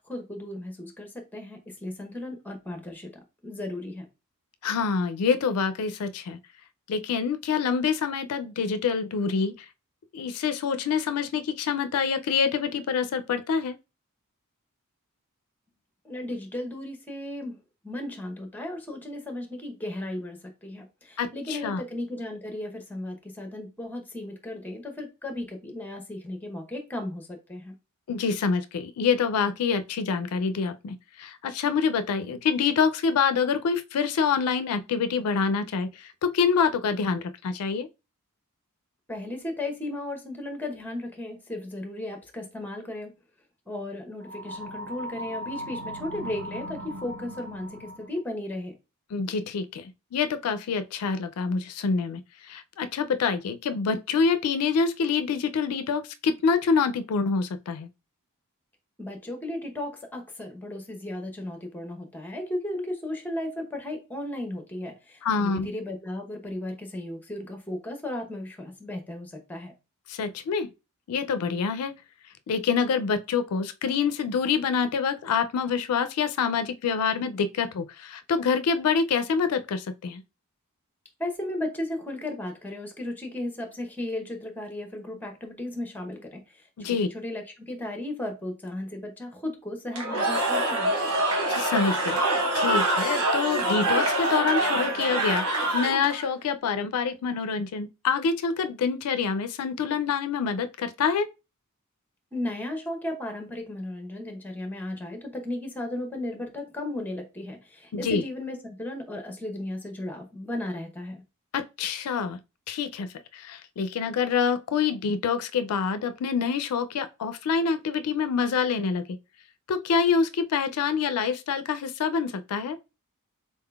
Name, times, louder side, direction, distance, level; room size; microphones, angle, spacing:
voice 1, 0.0-3.1 3.4-4.1 16.0-27.7 39.1-43.1 43.7-48.7 59.0-69.7 81.2-90.9 102.3-111.2, left 1 dB, 10° left, 0.8 m, -35 dB
voice 2, 4.6-6.4 6.9-9.7 10.1-13.8 21.2-21.8 28.1-37.9 49.1-57.9 65.2-65.7 70.1-70.7 71.1-71.9 72.5-80.2 86.8-87.1 91.5-92.2 92.5-101.3 107.9-108.2 111.5-112.4 112.7-119.2 119.7-122.8, left 5 dB, 80° left, 0.4 m, -26 dB
sound 1, 44.2-48.2, equal, 60° right, 0.7 m, -38 dB
Cheering / Crowd, 89.9-96.3, right 1 dB, 90° right, 1.1 m, -25 dB
3.9 x 3.6 x 2.3 m
head